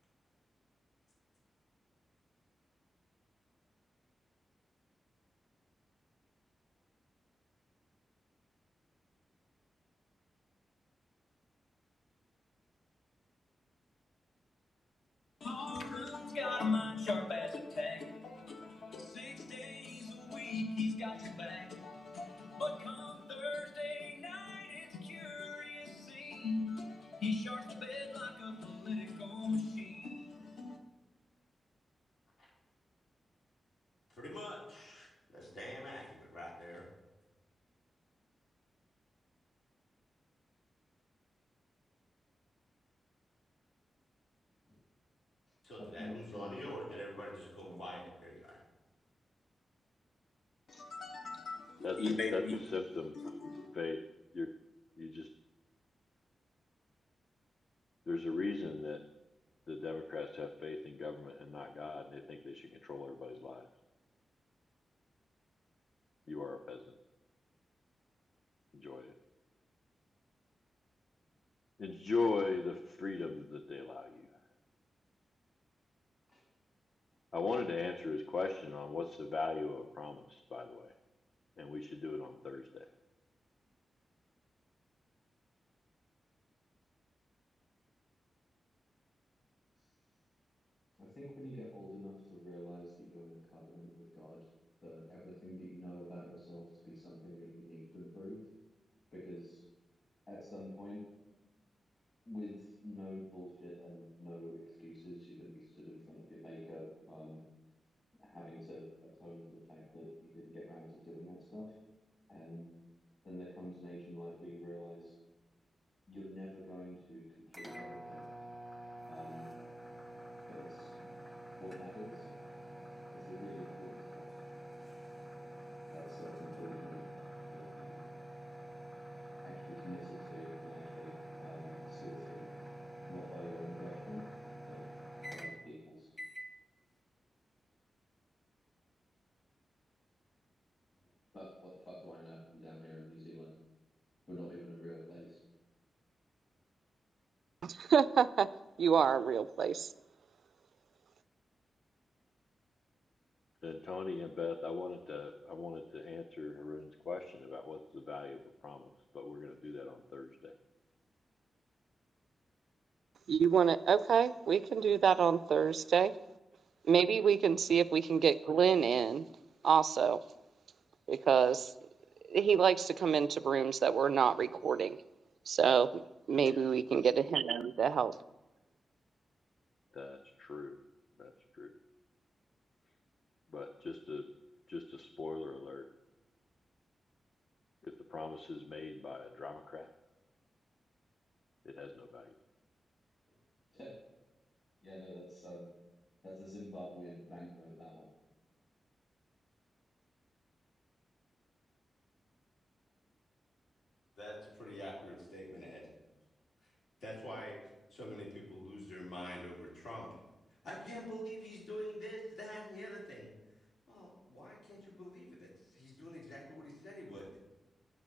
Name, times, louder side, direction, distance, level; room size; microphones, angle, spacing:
voice 1, 15.4-30.8 50.7-52.6 53.1-53.8, left 3 dB, 70° left, 1.4 m, -40 dB
voice 2, 34.1-36.9 45.6-48.6 204.2-205.8 207.0-207.6 207.9-210.1 210.6-213.3 213.9-217.3, equal, 85° left, 4.0 m, -47 dB
voice 3, 45.8-47.0 47.6-47.8 76.3-76.4 91.0-94.5 94.8-98.5 99.1-99.6 100.3-101.0 102.3-107.4 108.2-111.8 112.3-112.7 113.2-115.1 116.1-118.3 119.1-119.4 120.5-120.9 121.6-122.3 123.1-124.2 125.9-127.0 127.5-128.1 129.4-132.4 133.1-134.2 134.7-134.8 135.3-136.1 141.3-143.6 144.3-145.4 193.7-193.9 194.8-195.7 196.2-198.1, equal, 30° left, 1.8 m, -49 dB
voice 4, 51.8-53.1 53.7-54.0 54.3-54.5 55.0-55.3 58.1-59.0 59.7-63.7 66.3-66.9 68.7-69.1 71.8-74.3 77.3-80.9 81.6-82.9 153.6-158.9 159.1-160.5 176.4-176.7 179.9-180.8 181.2-181.7 183.5-184.2 184.7-185.9 187.8-189.9 191.6-192.3, left 3 dB, 45° left, 0.5 m, -40 dB
sound 1, 117.5-135.8 136.1-136.5, right 1 dB, 5° left, 0.8 m, -48 dB
voice 5, 147.6-148.5 148.8-149.9 163.3-166.1 166.9-169.2 169.6-170.2 171.1-171.7 172.3-175.0 175.5-175.9 176.3-178.1, right 7 dB, 70° right, 0.3 m, -28 dB
9.6 x 6.0 x 6.1 m
wide cardioid pair, 175°, 0 cm